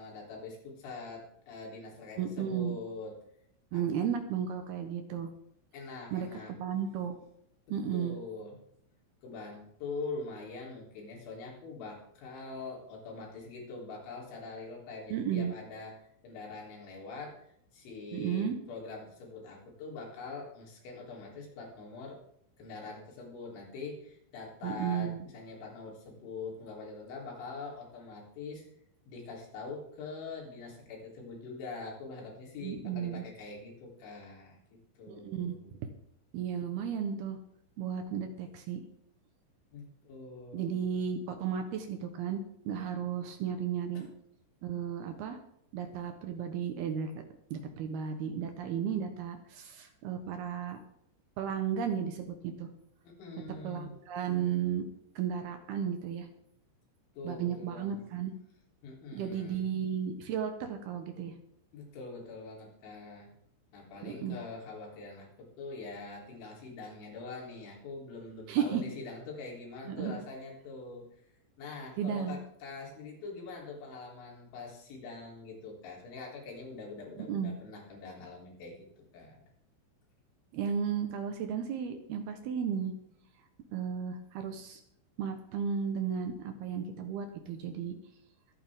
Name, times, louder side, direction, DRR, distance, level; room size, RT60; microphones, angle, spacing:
voice 1, 0.0-3.1 3.7-3.8 5.7-6.5 7.9-8.6 9.2-16.0 16.2-17.4 17.7-22.2 22.6-28.7 29.1-34.6 35.0-35.7 39.7-40.8 44.0-44.1 53.0-53.9 57.2-58.0 58.8-59.7 61.7-63.3 63.7-71.1 71.6-78.8 79.1-79.4, left 3 dB, 65° left, -2 dB, 5.9 m, -44 dB
voice 2, 2.2-2.8 3.7-5.3 6.1-7.2 7.7-8.2 15.1-15.5 18.1-18.6 24.6-25.3 32.6-33.2 35.1-35.5 36.3-37.4 37.8-38.8 40.5-44.1 44.6-45.4 45.7-47.2 47.5-50.8 51.4-52.7 53.6-54.8 55.2-56.3 57.2-58.3 59.1-61.3 64.0-64.4 68.5-68.8 69.9-70.2 72.0-72.4 77.2-77.6 80.5-82.9 83.7-84.8 85.2-87.9, right 8 dB, 75° right, 6 dB, 2.4 m, -34 dB
24.0 x 8.8 x 3.7 m, 0.72 s
omnidirectional pair, 6.0 m